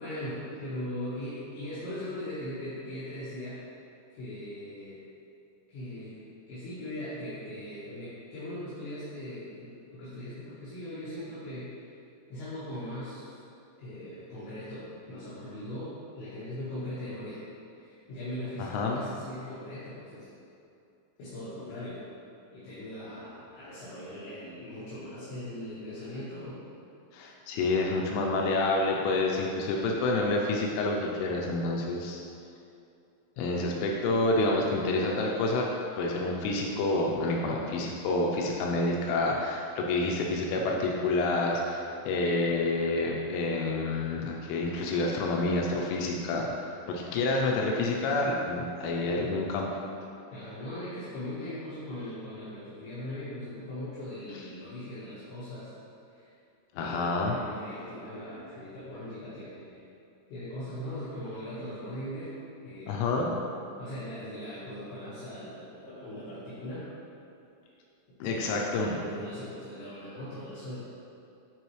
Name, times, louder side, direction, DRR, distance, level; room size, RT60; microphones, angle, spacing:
voice 1, 0.0-3.6 4.1-5.0 5.7-11.7 12.3-13.4 13.8-17.4 17.8-20.3 21.2-22.0 22.5-26.6 50.3-55.7 56.1-56.3 56.7-59.8 60.3-62.3 62.6-63.0 63.8-66.9 68.2-70.8, left 1 dB, 70° left, -13 dB, 3.6 m, -40 dB
voice 2, 18.6-19.0 27.1-32.2 33.4-35.7 36.0-46.5 46.9-49.7 56.8-57.4 62.9-63.4 68.2-68.9, left 2 dB, 85° left, -1 dB, 3.1 m, -28 dB
11.0 x 4.7 x 3.1 m, 2.6 s
omnidirectional pair, 5.7 m